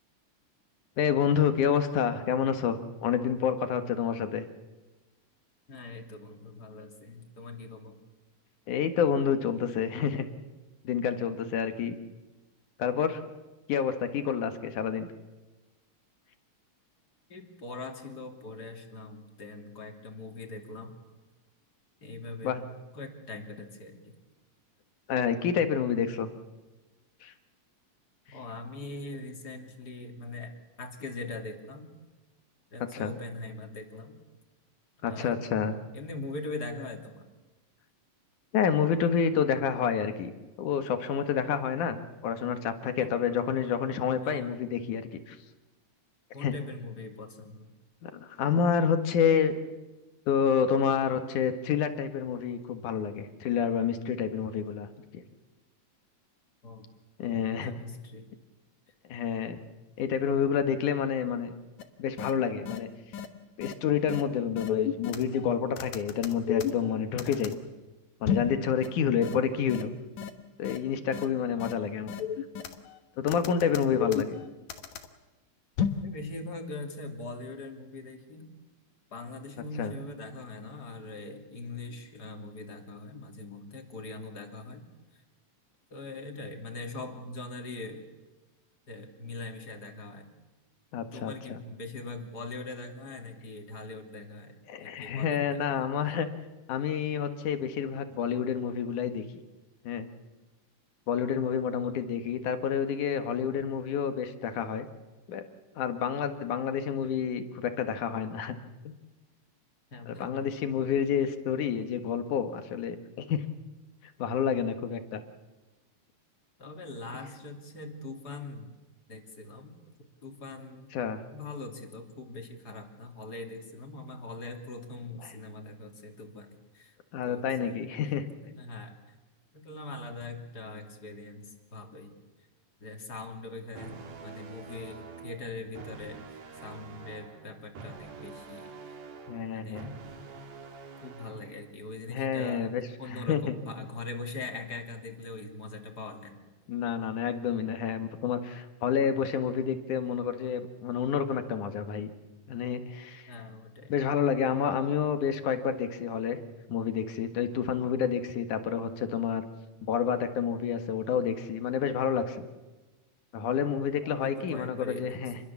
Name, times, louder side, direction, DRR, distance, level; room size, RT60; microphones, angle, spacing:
voice 1, 1.0-4.4 8.7-10.3 10.8-12.0 12.8-13.2 13.7-15.1 22.4-22.6 25.1-26.3 27.2-27.3 32.9-33.1 35.0-35.8 38.5-45.4 46.4-46.5 48.0-49.5 50.3-54.9 55.1-55.2 57.2-57.7 59.1-59.6 60.0-61.5 62.0-62.9 63.6-67.6 68.2-69.9 70.6-72.1 73.2-74.4 79.8-79.9 90.9-91.6 94.7-96.3 96.7-99.2 99.8-100.1 101.1-104.9 105.3-105.4 105.8-108.6 108.8-109.0 110.1-113.4 114.2-115.2 120.9-121.2 125.2-125.3 127.1-128.3 139.3-139.9 142.1-142.8 143.1-143.9 146.7-152.1 152.5-153.3 153.9-156.4 156.7-159.5 159.8-162.5 163.3-165.4, left 7 dB, 90° left, 8 dB, 3.0 m, -29 dB
voice 2, 5.7-8.0 17.3-21.0 22.0-22.5 22.9-24.0 28.3-31.9 32.7-34.1 35.0-35.4 35.9-37.3 43.0-43.2 44.2-44.6 46.3-47.7 56.6-56.9 57.5-58.3 67.2-67.4 76.0-78.5 79.1-84.8 85.1-85.2 85.9-88.0 88.9-90.3 91.0-95.6 101.8-101.9 109.9-110.8 116.6-118.7 119.1-119.7 120.2-120.9 121.3-127.0 127.2-127.8 128.4-129.1 129.5-132.1 132.8-136.2 136.6-139.0 139.5-139.8 141.0-142.7 143.0-146.4 153.3-153.9 164.0-165.2, left 3 dB, 30° left, 3 dB, 3.2 m, -42 dB
sound 1, 61.8-61.9 62.2-62.3 62.7-62.8 63.1-63.3 63.6-63.7 64.1-64.2 64.6-65.4 65.8-67.6 68.3-68.6 68.8-68.9 69.2-69.3 69.7-69.8 70.2-70.3 70.6-70.8 71.1-71.3 71.6-71.7 72.1-72.9 73.3-75.1 75.8-76.0, left 8 dB, 70° left, 2.7 m, -31 dB
sound 2, 133.7-141.7, right 4 dB, 65° right, 3.2 m, -46 dB
28.5 x 22.0 x 7.2 m, 1.2 s
omnidirectional pair, 3.4 m